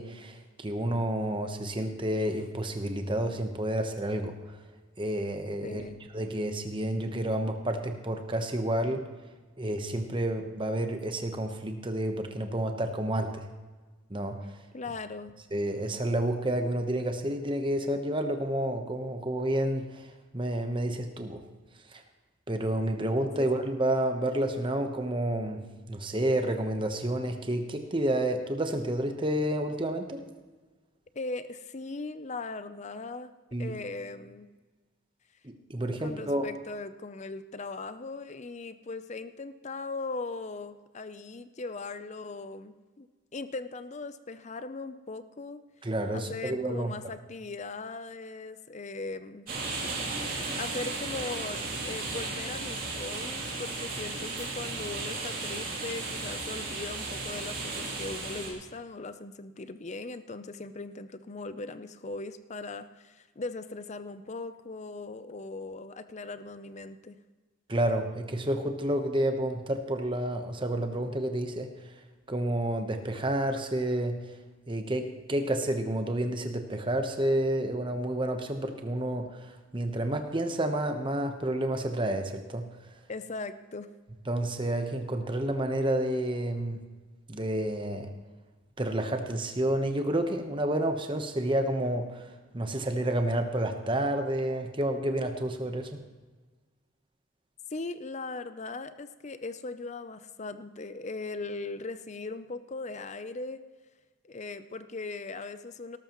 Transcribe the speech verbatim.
que uno se siente imposibilitado sin poder hacer algo. Eh, el hecho de que si bien yo quiero ambas partes por casi igual, eh, siempre va a haber ese conflicto de por qué no podemos estar como antes, ¿no? Claro. Eh, esa es la búsqueda que uno tiene que hacer y tiene que saber llevarlo como, como, como bien me, me dices tú. Po. Pero mi pregunta igual va, va relacionado como, no sé, recomendaciones, ¿qué, qué actividades? ¿Tú te has sentido triste últimamente? Eh, sí, la verdad, Y, em, y, y, por con respecto ejemplo, a- con el trabajo y pues he intentado ahí llevarlo, intentando despejarme un poco, claro, eso es lo que hacer iba a como más preguntar. actividades, em, hacer como eh, volver a mis hobbies, porque siento que cuando uno está triste, quizás se olvida un poco de las cosas que a uno le gustan o lo hacen sentir bien, entonces siempre intento como volver a mis hobbies para desestresarme un poco o aclarar más mi mente. Claro, es que eso es justo lo que te iba a preguntar por la, o sea, con la pregunta que te hice, como despejarse, eh, qué, qué hay que hacer, y como tú bien dices, despejarse es una muy buena opción porque uno, mientras más piensa, más, más problemas se trae, ¿cierto? Exacto. Entonces hay que encontrar la manera de, de, de relajar tensiones. Yo creo que una buena opción sería como, no sé, salir a caminar por las tardes. ¿Qué, qué opinas tú sobre eso? Sí, la verdad es que eso ayuda bastante, el recibir un poco de aire, eh, porque a veces uno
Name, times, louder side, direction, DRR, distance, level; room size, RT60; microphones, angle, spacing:
voice 1, 0.0-4.6 5.0-5.9 6.1-9.0 9.6-13.4 14.1-14.5 15.5-20.1 20.3-21.4 21.9-22.0 22.5-25.6 25.9-30.2 33.5-33.7 35.4-36.5 45.8-46.9 67.7-71.7 72.3-74.2 74.7-79.5 79.7-82.7 84.3-86.8 87.3-88.1 88.8-92.3 92.5-96.0, right 1 dB, 25° right, 6 dB, 1.0 m, -30 dB
voice 2, 5.6-6.1 14.7-15.3 31.1-33.3 33.6-34.5 36.0-43.1 43.3-45.6 46.1-49.5 50.6-67.2 83.1-83.9 97.7-103.6 104.2-106.0, left 3 dB, 35° left, 12 dB, 0.5 m, -39 dB
sound 1, 49.5-58.5, right 3 dB, 40° right, 2.9 m, -35 dB
18.0 x 13.0 x 3.1 m, 1.3 s
head